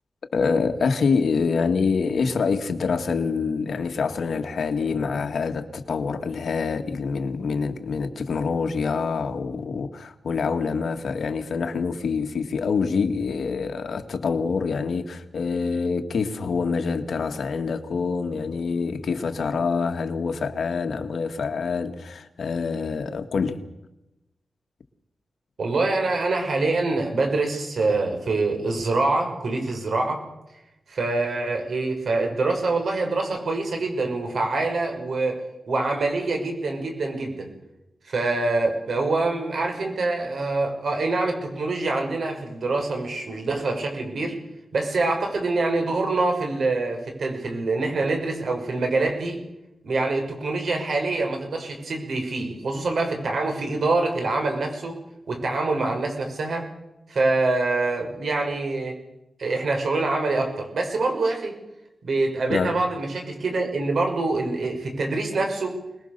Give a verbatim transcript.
آه، أخي، يعني إيش رأيك في الدراسة ال- يعني في عصرنا الحالي مع هذا التطور الهائل من من من التكنولوجيا و- والعولمة. فيعني فنحن في في في أوج آه، التطور. يعني آه، كيف هو مجال الدراسة عندكم؟ يعني كيف تراه؟ هل هو فعال أم غير فعال؟ آه، قل لي. والله انا انا حاليا بدرس آه، في الزراعه، كليه الزراعه. فايه فالدراسه والله هي دراسه كويسه جدا وفعاله و... وعمليه جدا جدا جدا. فهو عارف انت، آه، آه، اي نعم التكنولوجيا عندنا في الدراسه مش مش داخله بشكل كبير. بس اعتقد ان يعني دورنا في ال... في التد... في ال... ان احنا ندرس او في المجالات دي. يعني التكنولوجيا الحاليه ما تقدرش تسد فيه، خصوصا بقى في التعامل في اداره العمل نفسه والتعامل مع الناس نفسها. ف يعني احنا شغلنا عملي اكتر، بس برضو يا اخي بتقابلنا بعض نعم. المشاكل كده، ان برضو ال- في التدريس نفسه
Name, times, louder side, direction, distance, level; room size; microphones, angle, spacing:
voice 1, 0.3-23.6 62.5-62.8, left 5 dB, 75° left, 1.9 m, -26 dB
voice 2, 25.6-30.2 30.9-35.4 35.7-37.5 38.0-44.3 44.7-49.4 49.8-55.0 55.3-56.6 57.1-58.9 59.4-61.5 62.0-65.7, right 3 dB, 70° right, 6.2 m, -25 dB
26.0 x 20.5 x 6.8 m
wide cardioid pair, 110°, 0 cm